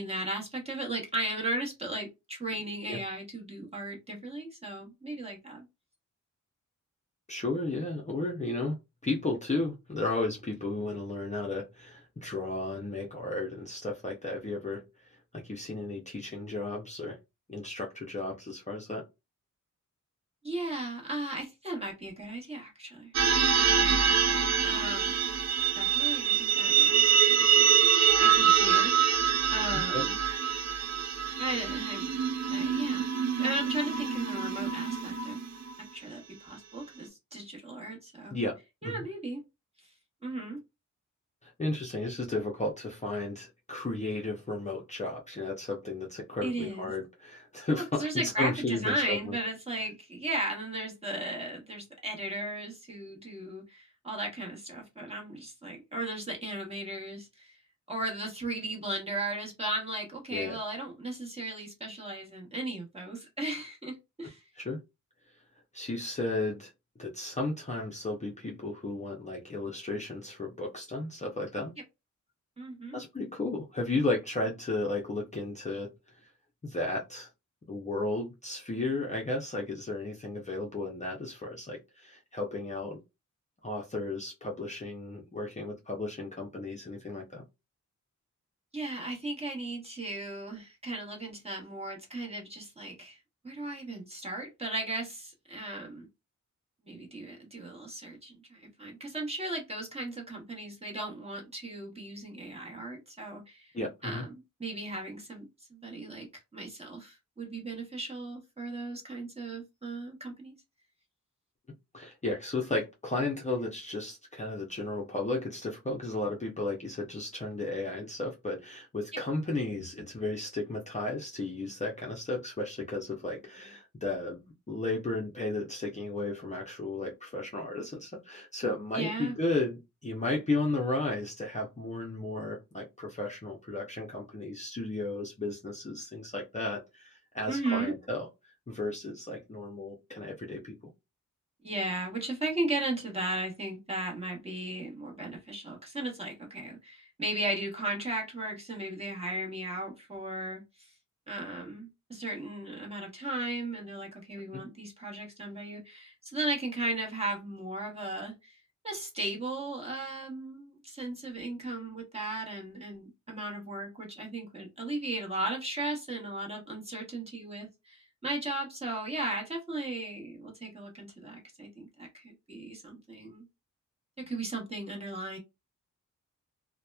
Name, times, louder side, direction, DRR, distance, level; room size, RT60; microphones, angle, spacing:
voice 1, 0.0-5.6 20.4-25.1 25.8-27.7 28.2-29.2 29.5-30.2 31.4-32.2 32.5-33.1 33.4-35.4 35.8-38.4 38.8-39.4 40.2-40.6 46.4-46.9 47.7-57.6 57.9-64.4 72.6-73.0 88.7-93.2 93.4-96.1 96.8-103.7 104.0-104.3 104.6-110.5 128.9-129.3 137.5-137.9 141.6-150.9 151.3-158.6 158.8-173.5 174.3-175.4, right 2 dB, 20° right, -1 dB, 1.0 m, -36 dB
voice 2, 7.3-8.8 9.0-17.2 17.5-19.0 29.9-30.0 38.3-38.6 38.8-39.0 41.4-49.4 60.3-60.6 64.6-64.8 65.7-66.7 67.0-71.7 72.9-76.3 76.6-77.3 77.7-83.0 83.6-87.4 103.7-104.2 111.9-124.4 124.7-140.8 154.5-154.6, left 2 dB, 25° left, -1 dB, 0.5 m, -34 dB
sound 1, 23.1-35.7, right 8 dB, 60° right, 0.5 m, -25 dB
2.8 x 2.1 x 2.2 m, 0.24 s
wide cardioid pair, 105°, 31 cm